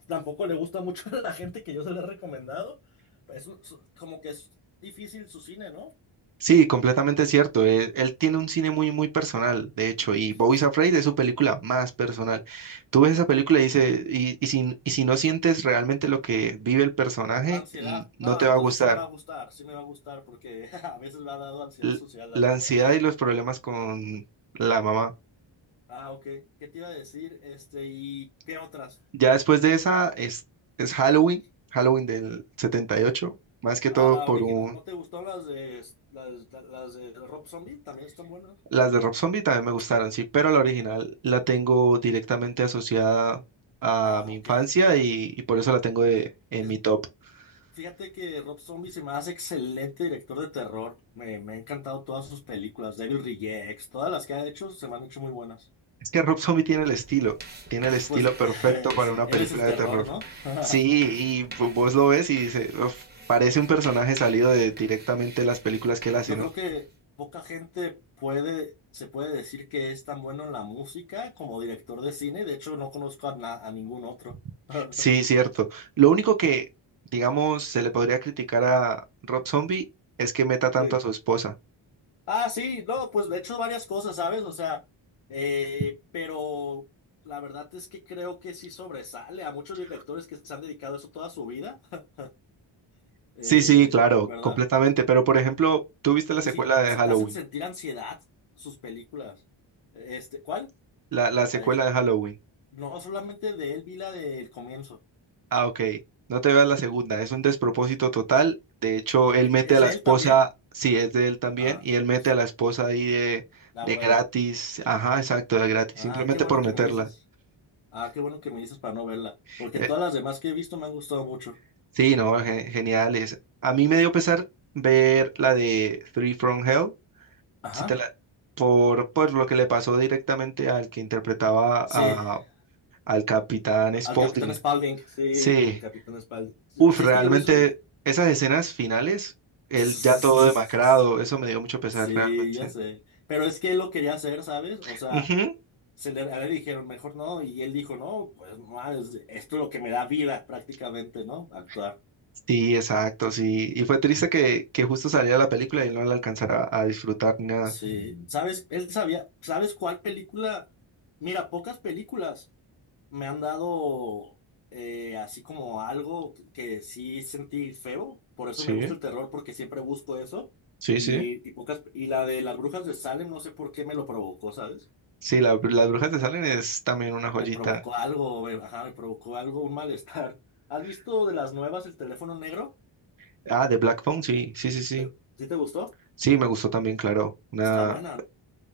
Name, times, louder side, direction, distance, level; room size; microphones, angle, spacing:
voice 1, 0.1-2.8 3.3-4.5 4.8-5.9 17.5-22.7 25.9-29.0 33.9-38.5 44.0-44.6 46.6-46.8 47.7-55.7 58.1-60.8 66.3-66.9 67.2-74.3 74.7-75.1 80.8-81.0 82.3-84.8 85.3-86.8 87.2-92.3 93.4-93.9 94.3-94.6 96.4-96.6 96.9-98.2 98.6-99.4 99.9-100.7 101.5-101.7 102.7-105.0 109.6-110.4 111.6-111.8 113.7-114.2 116.0-117.1 117.9-121.5 127.6-128.0 131.9-132.4 134.0-137.7 139.7-140.6 141.9-145.3 146.0-152.0 157.6-160.6 161.2-162.4 163.1-164.3 164.7-170.5 170.9-174.8 177.4-180.3 180.7-182.7 185.0-185.1 185.4-185.9 187.7-188.2, left 5 dB, 90° left, 0.6 m, -33 dB
voice 2, 6.4-19.0 21.8-22.0 22.3-24.2 24.6-25.1 29.1-30.4 30.8-31.4 31.7-33.3 33.6-34.7 38.7-43.4 43.8-47.0 56.1-57.3 57.7-60.0 60.6-63.0 63.3-66.5 74.7-76.7 77.1-79.0 79.3-79.8 80.2-81.5 93.4-97.3 101.1-102.3 105.5-106.0 106.3-108.5 108.8-110.5 110.8-113.4 113.9-117.1 119.5-119.9 122.0-123.4 123.6-124.4 124.8-126.9 127.7-128.1 128.6-132.3 133.1-134.5 135.4-135.7 136.8-137.7 138.1-139.3 139.7-142.3 144.8-145.5 152.5-157.7 168.6-168.9 170.8-171.2 175.2-177.8 183.5-185.1 186.2-188.2, right 6 dB, 45° right, 0.4 m, -23 dB
sound 1, 56.8-67.0, right 3 dB, 20° right, 0.8 m, -44 dB
3.0 x 2.1 x 2.4 m
wide cardioid pair, 90°, 49 cm